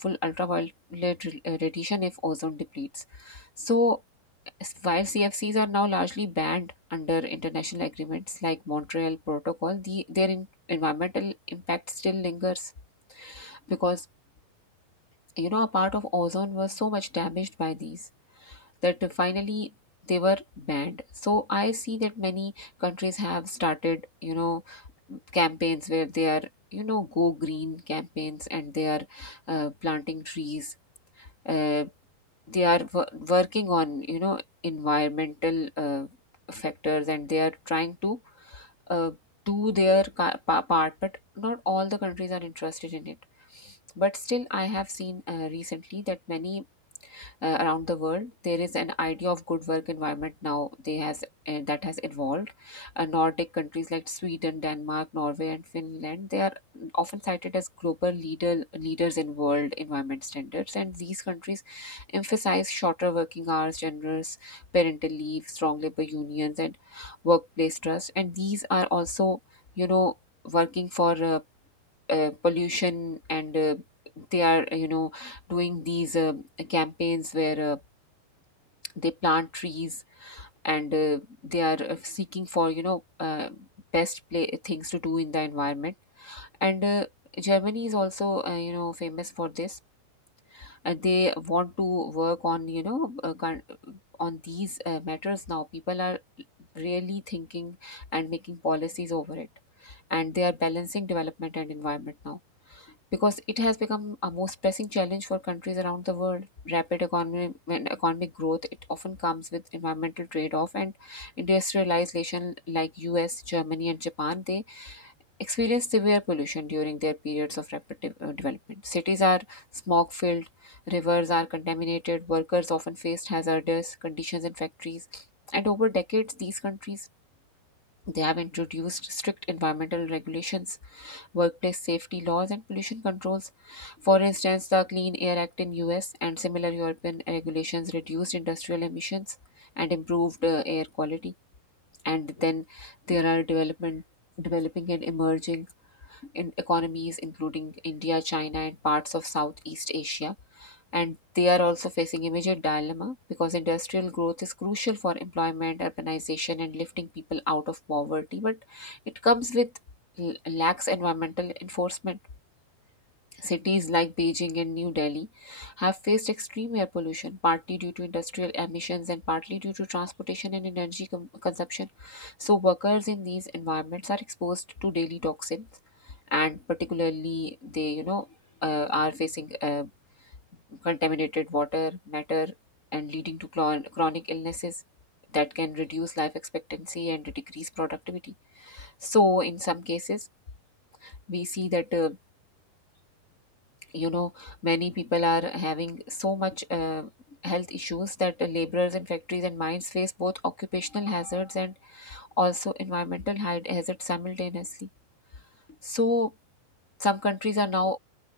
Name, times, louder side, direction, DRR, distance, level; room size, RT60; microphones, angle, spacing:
voice 1, 0.0-4.0 4.6-12.7 13.1-14.0 15.4-18.0 18.4-19.7 20.1-24.8 25.1-30.7 31.2-31.9 32.5-36.1 36.5-39.2 39.5-43.1 43.5-46.6 47.0-69.4 69.8-70.1 70.4-71.4 72.1-73.8 74.2-77.8 78.9-83.5 83.9-85.9 86.2-87.1 87.4-89.8 90.5-93.6 93.9-96.2 96.7-99.5 99.8-102.4 102.7-102.9 103.1-115.1 115.4-127.0 128.1-139.2 139.6-141.3 142.0-144.0 144.4-145.7 146.1-159.7 160.2-162.2 163.4-175.7 176.3-178.3 178.6-179.9 180.8-182.5 182.9-184.7 185.3-190.3 191.0-192.2 193.9-197.1 197.4-204.9 205.8-206.3 207.0-208.0, left 2 dB, 30° left, 1.5 m, -28 dB
open air
omnidirectional pair, 4.6 m